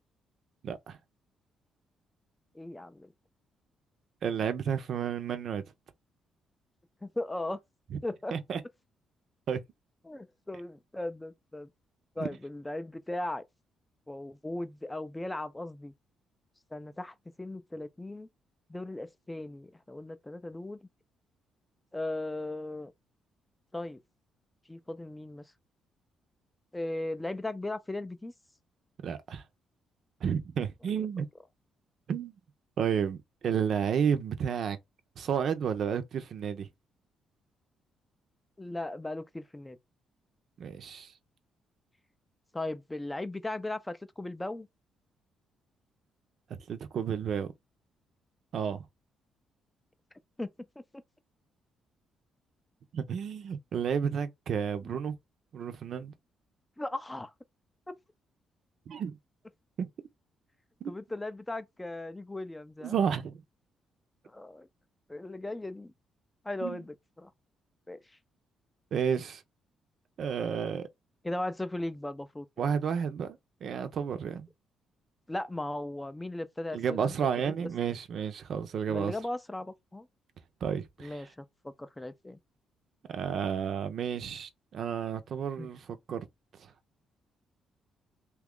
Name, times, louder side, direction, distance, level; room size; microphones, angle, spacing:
voice 1, 0.6-1.0 4.2-5.6 8.3-8.6 9.5-9.6 12.2-12.3 29.0-29.4 30.2-31.3 32.1-32.3 32.8-34.8 35.2-36.7 40.6-41.1 46.5-47.5 48.5-48.8 52.9-55.1 55.5-56.1 58.9-59.2 59.8-59.9 60.8-60.9 62.8-63.4 66.6-66.8 68.9-69.4 70.2-70.9 72.6-74.5 76.7-79.1 80.6-81.1 83.1-85.8 86.1-86.3 86.6-86.7, right 7 dB, 60° right, 0.5 m, -31 dB
voice 2, 2.5-3.1 7.0-7.6 8.0-8.3 10.0-11.7 12.2-13.5 14.1-15.9 16.7-18.3 18.7-20.9 21.9-22.9 23.7-24.0 24.7-25.5 26.7-28.3 38.6-39.8 42.5-44.7 50.4-50.5 54.8-54.9 56.8-57.3 57.9-58.0 60.8-62.9 64.2-64.7 65.1-65.9 66.4-67.3 67.9-68.2 71.2-72.5 75.3-77.2 77.5-77.6 78.9-80.1 81.0-82.4 85.6-85.7, left 2 dB, 10° left, 0.4 m, -37 dB
2.9 x 2.3 x 3.6 m
cardioid pair, 90°, 0 cm